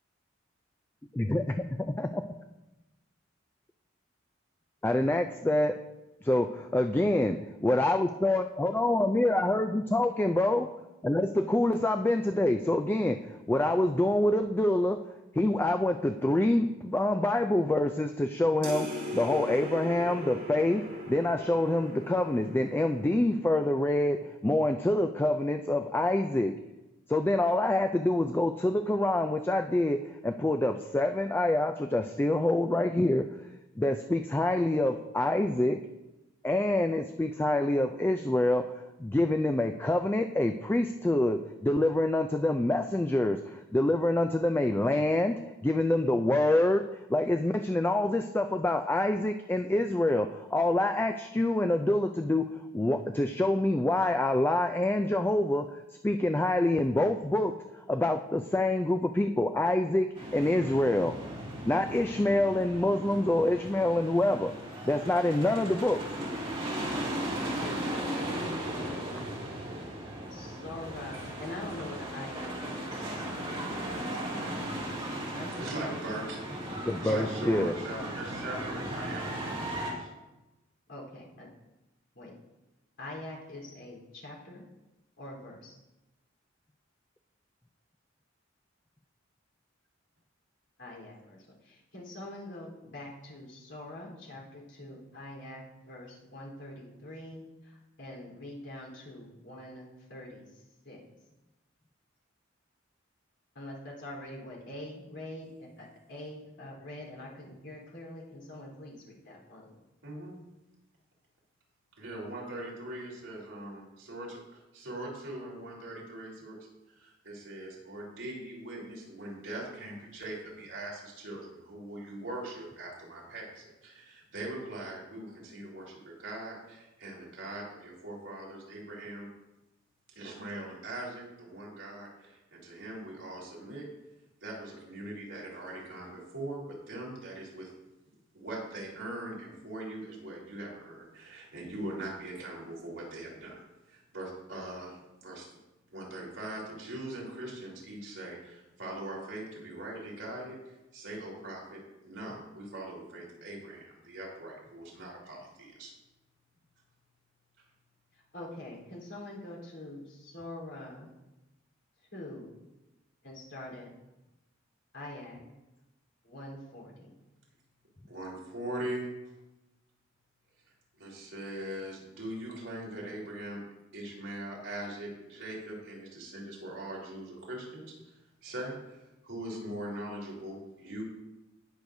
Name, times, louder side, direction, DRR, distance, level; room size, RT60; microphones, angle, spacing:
voice 1, 1.2-1.6 2.0-2.2 4.8-5.8 6.2-7.4 7.6-10.7 11.0-15.0 15.3-26.5 27.1-33.3 33.8-35.8 36.4-38.7 39.0-45.4 45.6-46.8 47.1-52.5 52.7-55.7 56.0-57.5 57.9-61.1 61.7-64.5 64.9-66.0 76.9-77.7, left 1 dB, 10° left, 6 dB, 0.3 m, -26 dB
sound 1, 18.6-23.5, left 1 dB, 45° right, 2.9 m, -39 dB
sound 2, 60.1-79.9, right 1 dB, 25° right, 2.2 m, -37 dB
voice 2, 67.6-69.3 70.3-76.0 80.9-81.5 82.2-82.3 83.0-84.6 85.2-85.8 90.8-101.0 103.5-109.8 158.3-161.1 162.1-162.5 163.2-163.9 164.9-165.4 166.2-167.1, left 1 dB, 65° left, -3 dB, 3.8 m, -44 dB
voice 3, 75.3-76.4 77.0-80.1 110.0-110.4 112.0-116.6 116.9-129.3 130.2-133.9 134.4-137.7 138.3-143.5 143.9-145.5 145.9-155.9 168.1-169.1 171.0-173.6 173.9-177.9 178.4-179.0 179.2-181.0, right 1 dB, 70° right, -4 dB, 3.5 m, -41 dB
18.5 x 6.4 x 2.7 m, 1.0 s
head